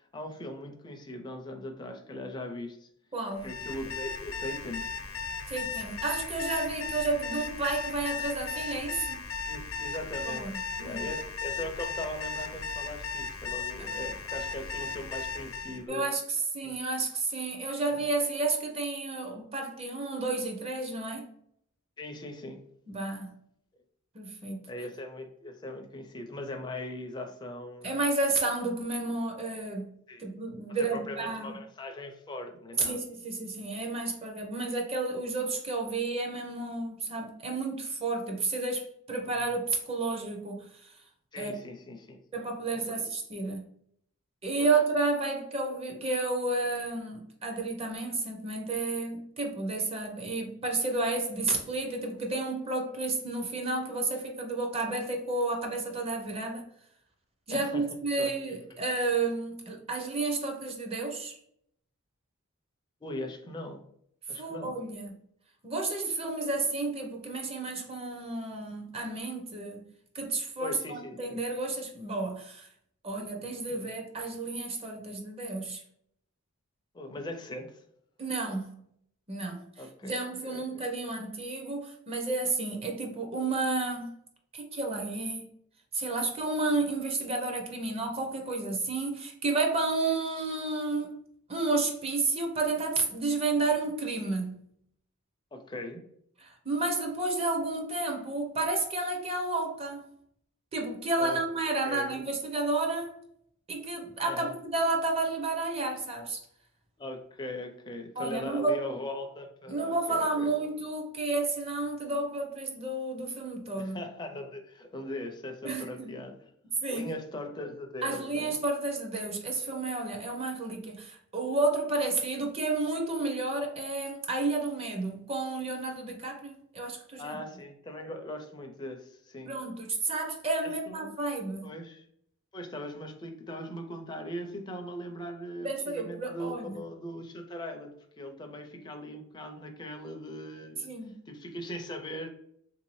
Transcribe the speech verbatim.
Há um filme muito conhecido há uns anos atrás, se calhar já viste, que é Qual? aquele Ta- o Taken. Taken. Acho que eu já vi que eu já vi de um pai que vai atrás da filha, é isso? Ex- Exatamente. Boa. Yeah, Uhum. esse, esse é o que eu me estava a lembrar quando falaste disso. Foi logo, é, porque acho que é assim o filme mais Eu conhecido. acho que sim, eu acho que sim. Eu já vi esse, acho que tem uh, parte um, dois e três, não é? Sim, sim, sim. Bah, perfeito. É, esse é muito, esse é muito conhecido, mas é mais É ação. mais ação do que mesmo uh, Sim. tipo, Não tem propriamente uma drama. mensagem forte, nem Sim, nada. sim, sim, sim, sim. É mais para. Mas aquele, os outros que eu vi é mesmo, sabe? É muito forte. Precisas preparar o psicológico Sim, sim, sim, sim, sim. para poderes Compreendo. assistir. E Pois. outra vibe que eu, vi- que eu eh, aderi também recentemente é tipo dessa, e parecido a esse de Split, é tipo que tem um plot twist no final que você fica de boca aberta e com a cabeça toda virada. Já Como é? viste eh, As Linhas Tortas de Deus? Ui, acho que não. Acho que Fu- não. Olha, gostas de filmes assim, tipo, que mexem mais com a mente, que te Pois, esforçam sim, a sim, sim. entender? Gostas? Boa. Olha, tens de ver As Linhas Tortas de Deus. Oh, mas é recente? Não. Não. Ok, Já é um ok, filme um ok. bocadinho antigo, mas é assim, é tipo uma. O que é que ela é? Sei lá, acho que é uma investigadora criminal, qualquer coisa assim, que vai para um, um hospício para tentar des- desvendar um crime. Ok. Mas depois de algum tempo, parece que ela é que é a louca. Tipo, que ela não era nada Ok. investigadora e que a Aham. cabeça dela estava a lhe baralhar, sabes? Ok, ok. Estou-lhe a Olha, dar não ali a vou, volta não para. vou Ok, falar ok. muito, que é, senão te dou o plot twist do, do filme todo. Não, de, não deixes, é só para a piada. Sim. Linhas tortas de As Deus, não Linhas é? Tortas de Deus. Esse filme é, olha, é uma relíquia. O outro parecido, que é muito melhor, é A Ilha do Medo, com o Leonardo DiCaprio. Eu acho que tu já Ah, viu. sim, também go- gosto muito desse, sim. Pronto, sabes? É a Esse mesma também. vibe Pois. Pois, estavas-me a explicar, estavas-me a contar esse e estava-me a lembrar eh, desse filme. precisamente do, Olha, do Shutter Island, porque ele também fica ali um bocado naquela de. sim. Tipo, ficas sem saber.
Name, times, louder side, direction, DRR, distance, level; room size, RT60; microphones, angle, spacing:
voice 1, 0.1-2.9 3.4-4.9 9.5-10.5 10.8-16.0 16.6-16.7 22.0-22.6 24.7-28.0 30.1-30.2 30.9-33.0 41.3-42.2 42.7-43.1 44.6-44.7 57.5-57.8 58.2-58.3 63.0-63.8 64.3-64.7 70.6-71.4 73.1-73.9 76.9-77.8 79.8-80.8 95.5-96.0 101.2-101.4 101.9-102.2 104.3-104.5 107.0-110.7 113.8-116.5 116.9-118.5 127.2-129.5 130.6-131.1 131.6-132.0 132.5-140.9 141.3-142.3, left 1 dB, 20° left, 4 dB, 0.4 m, -40 dB
voice 2, 3.1-3.5 5.5-9.2 10.2-11.0 13.8-13.9 15.9-21.3 22.9-23.3 24.1-24.6 27.8-31.6 32.8-40.9 41.4-41.6 42.3-43.6 44.4-56.6 57.5-61.4 64.3-65.2 65.6-69.9 70.1-72.7 73.0-75.8 78.2-78.8 79.3-79.6 80.0-84.2 84.5-85.4 85.9-91.2 91.5-94.6 96.4-100.1 100.7-103.2 103.7-106.4 108.2-108.8 109.7-114.0 115.6-116.1 116.8-117.1 118.0-127.4 129.4-131.7 135.6-136.8 140.8-141.2, right 3 dB, 30° right, 2 dB, 0.6 m, -31 dB
Alarm, 3.3-15.8, left 5 dB, 85° left, 0.7 m, -36 dB
3.4 x 2.7 x 3.1 m, 0.68 s
head